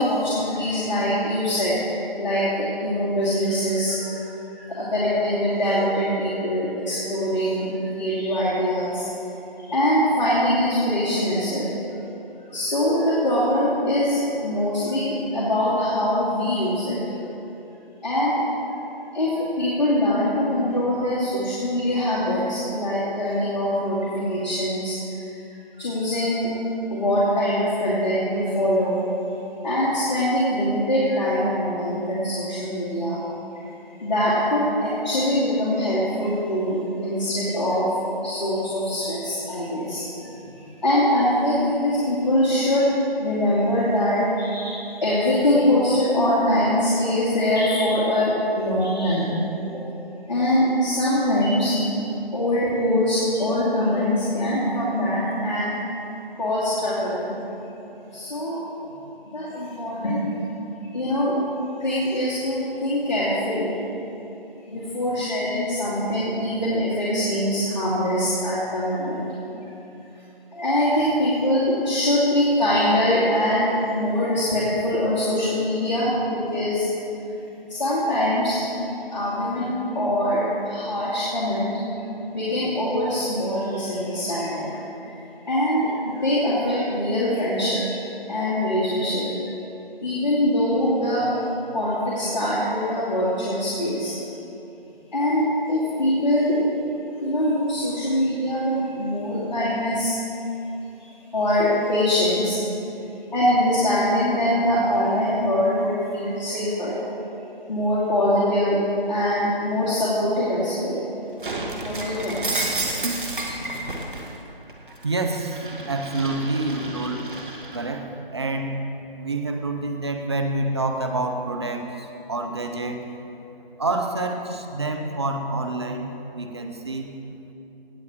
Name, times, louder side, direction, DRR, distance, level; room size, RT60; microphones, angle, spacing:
voice 1, 0.0-1.8 2.2-4.2 4.5-9.1 9.7-11.8 12.5-17.0 18.0-18.4 19.1-25.4 25.8-26.5 26.9-29.0 29.6-33.2 34.0-37.9 38.2-40.5 40.8-42.9 43.2-49.3 50.3-52.0 52.3-55.8 56.4-57.4 58.1-58.6 59.3-60.3 60.9-61.3 61.8-63.7 64.7-69.2 70.5-76.9 77.7-78.6 79.1-81.7 82.3-84.7 85.0-85.1 85.5-88.0 88.3-89.2 90.0-91.3 91.7-94.1 95.1-96.6 97.2-100.2 101.3-102.6 103.3-107.0 107.7-108.8 109.1-111.0 111.8-112.5 113.5-113.9, left 1 dB, 45° left, -10 dB, 2.6 m, -23 dB
Shatter, 111.4-114.3 114.7-117.8, right 2 dB, 55° right, 1.7 m, -31 dB
voice 2, 115.0-117.3 117.7-118.8 119.1-123.0 123.8-127.1, right 2 dB, 25° right, 5 dB, 0.7 m, -27 dB
17.5 x 8.1 x 4.4 m, 3.0 s
figure-of-eight pair, 160°, 30 cm